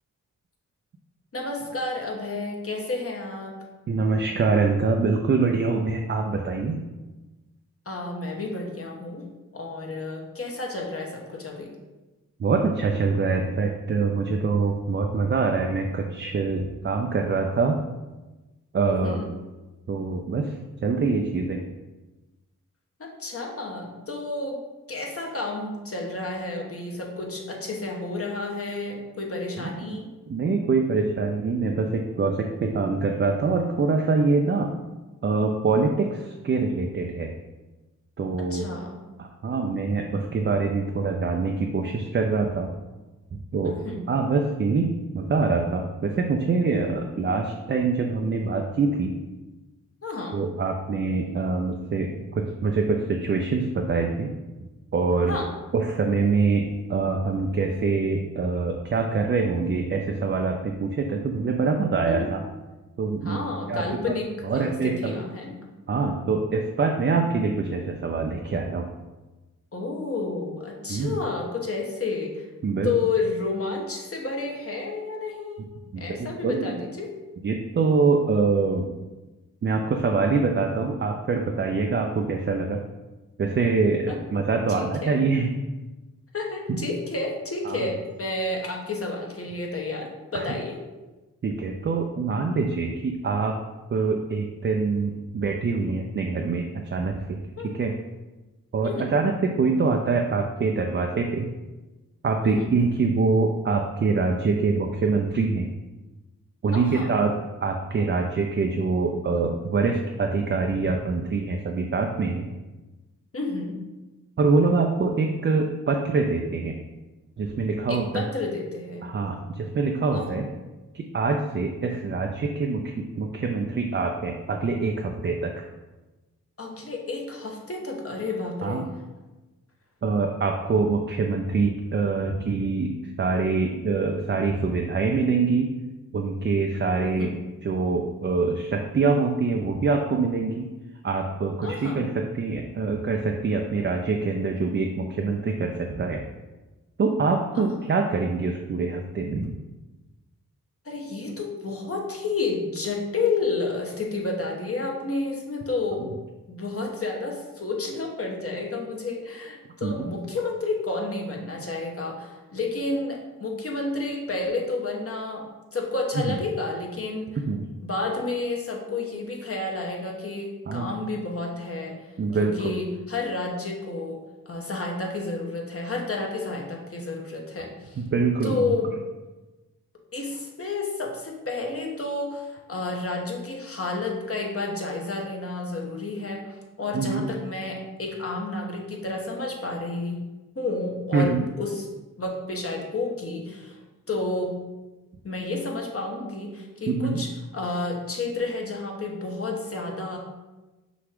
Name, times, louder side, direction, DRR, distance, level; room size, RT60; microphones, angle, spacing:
voice 1, 1.3-3.6 7.9-9.2 9.5-11.7 18.9-19.3 23.0-24.6 24.9-30.1 38.5-39.0 43.6-44.1 50.0-50.4 55.3-55.5 62.1-62.3 63.2-65.7 69.7-72.5 72.8-75.6 76.0-77.1 84.1-84.2 84.8-85.2 86.3-90.8 97.6-97.7 98.8-99.1 102.4-102.7 106.7-107.2 113.3-113.8 117.9-119.1 120.1-120.4 126.6-129.0 137.0-137.4 141.6-142.0 147.5-147.7 150.8-156.1 156.5-165.4 165.7-167.3 167.8-172.0 172.4-174.2 174.5-178.0 178.4-178.9 180.1-190.3 190.6-191.9 192.2-193.8 194.1-194.6 195.2-197.3 197.5-200.2, left 3 dB, 40° left, 0 dB, 1.1 m, -30 dB
voice 2, 3.9-6.8 12.4-17.8 18.7-19.2 19.9-20.6 20.8-21.6 29.6-29.7 30.3-34.7 35.2-37.3 38.2-38.7 39.2-42.7 43.5-43.8 44.1-49.1 50.3-54.3 54.9-55.4 55.7-62.4 63.0-63.4 63.7-63.9 64.4-65.1 65.9-68.9 70.9-71.1 72.6-72.9 75.9-76.8 77.4-78.9 79.6-82.8 83.4-85.6 86.7-86.9 87.6-87.9 90.3-90.4 91.4-93.6 93.9-97.4 97.7-97.9 98.7-101.5 102.2-105.7 106.6-107.3 107.6-112.5 114.4-116.8 117.4-118.2 119.0-120.5 120.9-125.5 128.6-128.9 130.0-135.7 136.1-137.3 137.6-140.7 141.0-146.2 147.0-149.5 156.0-156.1 159.8-159.9 166.1-166.4 167.5-167.7 170.7-170.9 172.2-172.7 178.0-178.6 186.9-187.3 191.1-191.5 196.9-197.3, right 4 dB, 35° right, 3 dB, 0.4 m, -24 dB
5.8 x 2.3 x 3.6 m, 1.1 s
cardioid pair, 50°, 34 cm